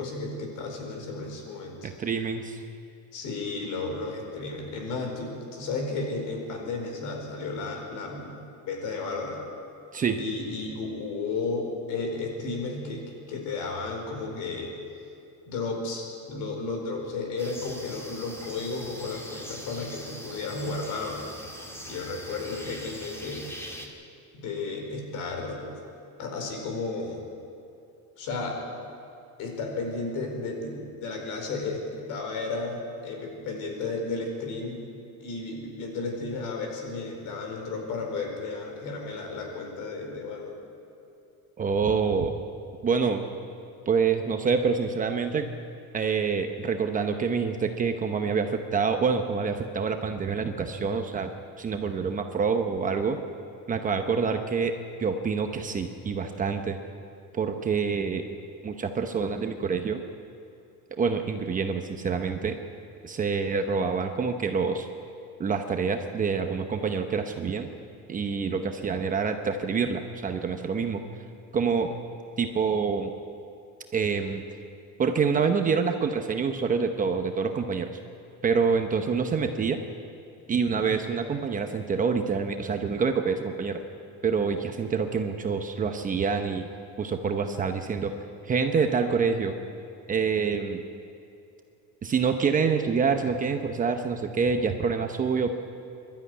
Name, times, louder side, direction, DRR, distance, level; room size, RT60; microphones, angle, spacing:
voice 1, 0.0-1.9 3.1-9.4 10.2-14.7 15.5-21.3 21.9-23.5 24.3-25.7 26.2-27.2 28.2-28.6 29.4-34.9 35.2-40.5, left 3 dB, 55° left, 2 dB, 4.7 m, -33 dB
voice 2, 1.8-2.6 9.9-10.2 41.6-42.4 42.8-43.2 43.9-45.5 45.9-51.3 51.6-53.2 53.7-54.7 55.0-56.8 57.3-58.2 58.6-60.0 61.0-62.6 63.0-64.9 65.4-67.7 68.1-71.0 71.5-71.9 72.4-73.1 73.9-74.4 75.0-77.9 78.4-79.8 80.5-83.8 84.2-86.7 87.0-88.1 88.4-89.5 90.1-90.8 92.0-95.6, right 5 dB, 20° right, 6 dB, 0.9 m, -26 dB
sound 1, 17.4-23.9, equal, 5° left, 1.8 m, -42 dB
22.0 x 13.0 x 9.6 m, 2.7 s
cardioid pair, 170°, 35 cm